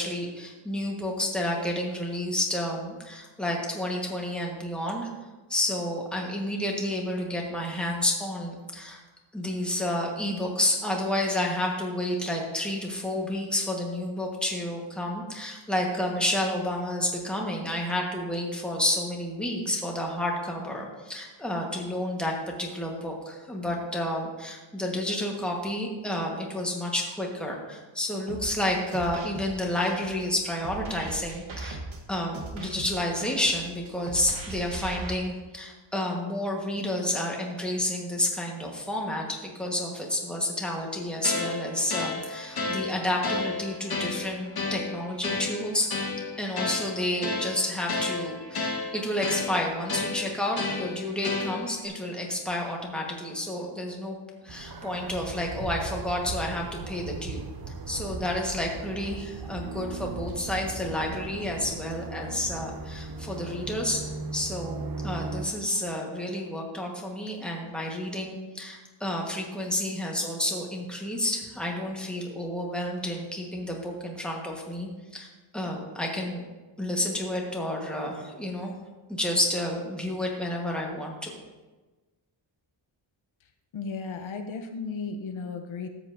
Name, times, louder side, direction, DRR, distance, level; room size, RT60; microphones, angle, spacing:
voice 1, 0.0-5.1 5.5-9.0 9.3-31.8 32.1-45.9 46.4-54.1 54.4-57.4 57.9-64.0 64.3-75.3 75.5-76.4 76.8-78.7 79.1-81.3, left 1 dB, ahead, -1 dB, 1.3 m, -30 dB
sound 1, 28.3-35.1, right 3 dB, 75° right, 1.4 m, -39 dB
sound 2, 41.2-51.9, left 3 dB, 50° left, 1.3 m, -32 dB
sound 3, 54.5-65.5, right 4 dB, 50° right, 0.7 m, -38 dB
voice 2, 83.4-85.9, left 4 dB, 75° left, 6 dB, 0.8 m, -35 dB
13.0 x 8.0 x 2.6 m, 1.2 s
wide cardioid pair, 170°, 48 cm